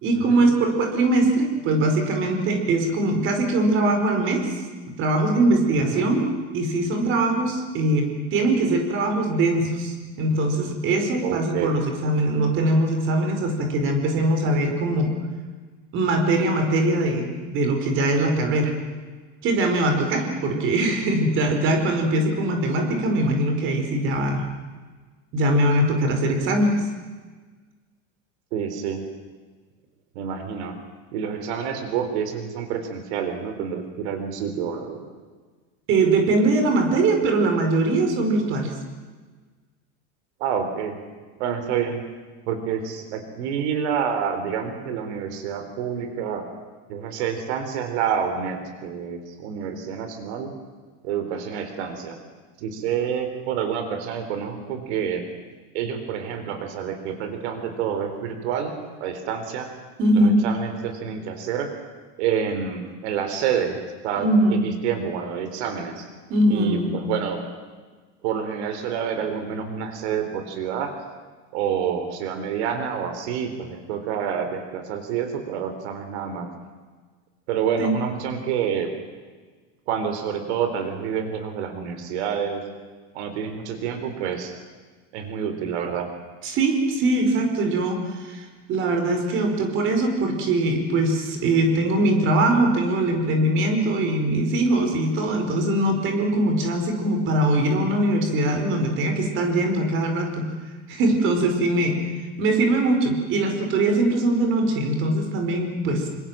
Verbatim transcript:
Y como es por cuatrimestre, pues básicamente es como casi que un trabajo al mes, trabajos de investigación, y si son trabajos, eh, tienen que ser trabajos densos. Entonces eso pasa por los exámenes. No tenemos exámenes hasta que ya empecemos a ver como materia a materia de, de lo que ya es la carrera, que ya me va a tocar, porque ya, ya cuando empiece con matemática me imagino que ahí sí ya, va, ya me van a tocar hacer exámenes. Sí, sí, me imagino. Y los exámenes supongo que esos sí son presenciales, ¿no? Tendrás que ir a algún sitio o algo. Eh, depende de la materia, pero la mayoría son virtuales. Ah, ok. Bueno, está bien. Porque es- aquí la, digamos que la universidad pública de universidad a distancia es la UNED, que es Universidad Nacional de Educación a Distancia. Y sé por alguna persona que conozco que ellos, por ejemplo, a pesar de que prácticamente todo es virtual, a distancia, los Ujú, exámenes los tienen que hacer en, en la sede, cada ujú, X tiempo, bueno, hay exámenes. Y pues ujú. bueno, por lo general suele haber al menos una sede por ciudad o ciudad mediana o así, pues les toca desplazarse y eso, pero los exámenes nada más. Pero bueno, es una Sí. opción que cuando sobre todo tal vez vives lejos de las universidades o no tienes mucho tiempo, pues es muy útil, la verdad. Sí, sí, exacto. Yo la verdad es que opté por eso porque pues eh, tengo mi trabajo, tengo el emprendimiento y mis hijos y todo, entonces no tengo como chance como para ir a una universidad en donde tenga que estar yendo a cada rato. Entonces sí me, me sirve mucho y las tutorías siempre son de noche, entonces también pues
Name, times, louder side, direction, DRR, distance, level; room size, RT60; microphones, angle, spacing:
voice 1, 0.0-4.6 4.9-6.3 6.5-15.1 15.9-18.7 19.4-24.4 25.3-26.9 35.9-38.7 60.0-60.4 64.2-64.6 66.3-67.0 77.8-78.0 86.4-100.5 100.9-102.0 102.4-106.1, right 2 dB, 35° right, 4 dB, 5.0 m, -22 dB
voice 2, 11.2-11.8 28.5-29.0 30.2-30.7 31.1-35.0 40.4-41.0 41.4-42.0 42.5-46.5 46.9-50.5 51.0-52.2 52.6-55.3 55.7-58.7 59.0-59.7 60.1-61.7 62.2-63.8 64.0-66.1 66.5-67.4 68.2-71.0 71.5-76.5 77.5-78.9 79.9-82.6 83.1-84.5 85.1-86.1, right 7 dB, 80° right, 7 dB, 4.0 m, -28 dB
27.5 x 26.5 x 7.6 m, 1.4 s
cardioid pair, 180°, 33 cm